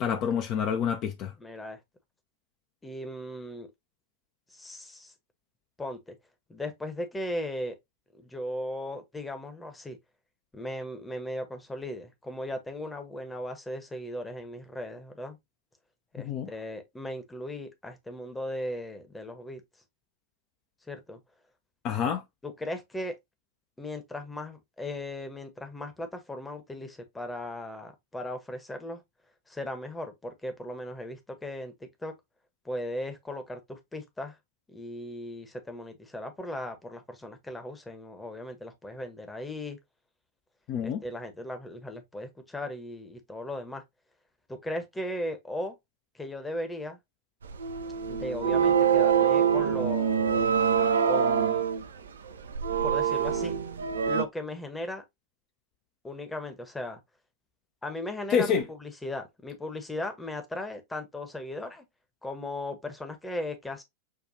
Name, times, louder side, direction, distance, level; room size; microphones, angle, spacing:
voice 1, 0.0-1.3 16.2-16.5 21.8-22.2 40.7-41.0 58.3-58.6, left 7 dB, 40° left, 0.5 m, -27 dB
voice 2, 1.4-1.8 2.8-3.7 4.5-5.1 5.8-6.2 6.5-7.7 8.1-10.0 10.5-15.4 16.1-19.6 20.9-21.2 22.4-23.2 23.8-29.0 29.5-32.1 32.6-34.4 34.7-39.8 40.8-43.8 44.5-45.7 46.1-47.0 48.1-50.5 51.0-51.6 52.8-53.6 54.1-55.0 56.0-57.0 57.8-61.8 62.2-63.8, left 1 dB, 10° left, 0.9 m, -37 dB
sound 1, 47.4-54.2, right 7 dB, 70° right, 0.4 m, -25 dB
6.5 x 2.4 x 2.6 m
figure-of-eight pair, 90°, 0 cm